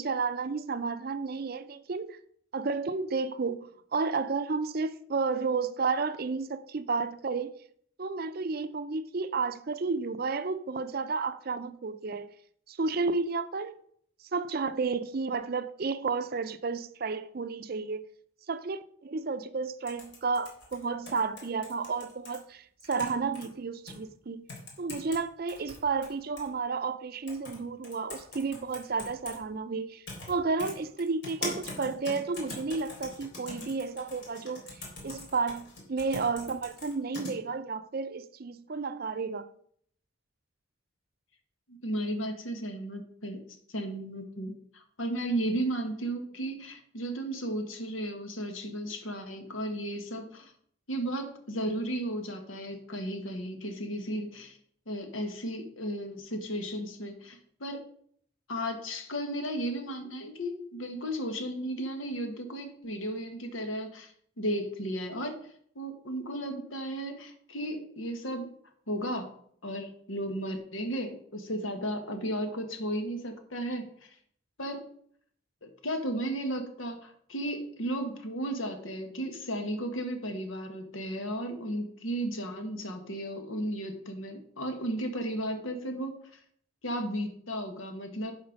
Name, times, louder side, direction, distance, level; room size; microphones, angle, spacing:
voice 1, 0.0-2.2 2.5-7.5 8.0-12.3 12.7-13.7 14.3-18.0 18.5-24.4 24.8-39.5, right 4 dB, 50° right, 0.5 m, -32 dB
sound 1, 19.9-22.4 22.8-23.5 23.9-24.0 24.5-25.2 25.5-26.5 27.3-27.6 27.8-29.4 30.1-30.3 30.6-37.3, left 2 dB, 60° left, 3.4 m, -41 dB
voice 2, 41.7-43.4 43.7-50.5 50.9-54.6 54.9-57.8 58.5-65.4 65.7-68.5 68.9-69.3 69.6-74.2 74.6-74.8 75.6-86.4 86.8-88.3, right 1 dB, 90° left, 1.5 m, -34 dB
11.0 x 4.4 x 5.2 m
head